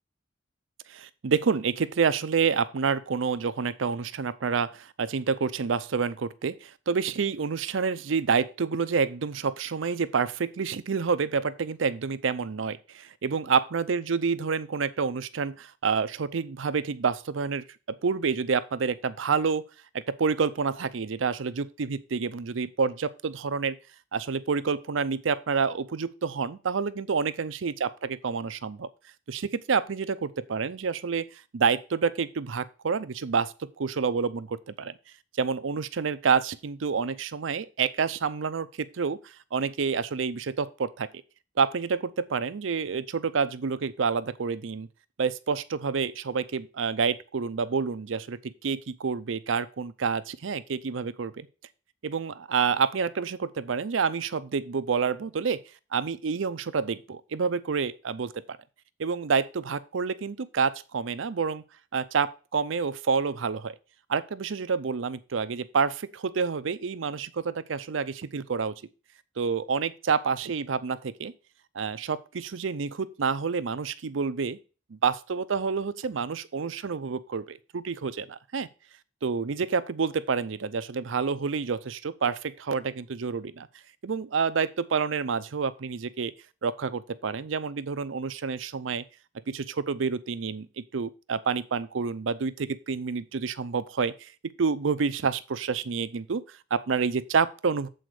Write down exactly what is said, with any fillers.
দেখুন, এক্ষেত্রে আসলে আপনার কোনো যখন একটা অনুষ্ঠান আপনারা আ চিন্তা করছেন বাস্তবায়ন করতে, তবে সেই অনুষ্ঠানের যেই দায়িত্বগুলো যে একদম সবসময়ই যে পারফেক্টলি শিথিল হবে, ব্যাপারটা কিন্তু একদমই তেমন নয়। এবং আপনাদের যদি ধরেন কোনো একটা অনুষ্ঠান আ সঠিকভাবে ঠিক বাস্তবায়নের আ পূর্বে যদি আপনাদের একটা ভালো একটা পরিকল্পনা থাকে, যেটা আসলে যুক্তিভিত্তিক এবং যদি পর্যাপ্ত ধরনের আসলে পরিকল্পনা নিতে আপনারা উপযুক্ত হন, তাহলে কিন্তু অনেকাংশেই এই চাপটাকে কমানো সম্ভব। তো সেক্ষেত্রে আপনি যেটা করতে পারেন যে আসলে দায়িত্বটাকে একটু ভাগ করার কিছু বাস্তব কৌশল অবলম্বন করতে পারেন। যেমন অনুষ্ঠানের কাজ কিন্তু অনেক সময় একা সামলানোর ক্ষেত্রেও অনেকেই আসলে এই বিষয়ে তৎপর থাকে। তো আপনি যেটা করতে পারেন যে এ ছোট কাজগুলোকে একটু আলাদা করে দিন বা স্পষ্টভাবে সবাইকে আ গাইড করুন বা বলুন যে আসলে ঠিক কে কি করবে, কার কোন কাজ, হ্যাঁ? কে কিভাবে করবে। এবং আ আপনি আরেকটা বিষয় করতে পারেন যে আমি সব দেখব বলার বদলে আমি এই অংশটা দেখব। এভাবে করে আ বলতে পারেন। এবং দায়িত্ব ভাগ করলে কিন্তু কাজ কমে না, বরং আ চাপ কমে ও ফলও ভালো হয়। আরেকটা বিষয় যেটা বললাম একটু আগে যে পারফেক্ট হতে হবে, এই মানসিকতাটাকে আসলে আগে শিথিল করা উচিত। তো অনেক চাপ আসে এই ভাবনা থেকে। আ সবকিছু যে নিখুঁত না হলে মানুষ কি বলবে? বাস্তবতা হলো হচ্ছে মানুষ অনুষ্ঠান উপভোগ করবে, ত্রুটি খোঁজে না। হ্যাঁ? তো নিজেকে আপনি বলতে পারেন যেটা যে আসলে ভালো হলেই যথেষ্ট। পারফেক্ট হওয়াটা কিন্তু জরুরি না। এবং আ দায়িত্ব পালনের মাঝেও আপনি নিজেকে রক্ষা করতে পারেন। যেমনটি ধরুন অনুষ্ঠানের সময় আ কিছু ছোট বিরতি নিন, একটু আ পানি পান করুন বা দুই থেকে তিন মিনিট যদি সম্ভব হয়, একটু গভীর শ্বাস-প্রশ্বাস নিয়ে কিন্তু আপনার এই যে চাপটা অনুভব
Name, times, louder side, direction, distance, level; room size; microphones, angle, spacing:
voice 1, 0.9-19.7 19.9-23.8 24.1-28.9 29.3-34.9 35.3-41.1 41.6-44.9 45.2-51.5 52.0-55.6 55.9-58.6 59.0-61.6 61.9-63.8 64.1-68.8 69.4-71.3 71.7-74.6 74.9-78.7 79.2-83.7 84.0-86.3 86.6-89.0 89.5-90.7 90.9-94.3 94.6-97.9, right 5 dB, 80° right, 0.5 m, -28 dB
7.8 x 4.2 x 6.5 m
head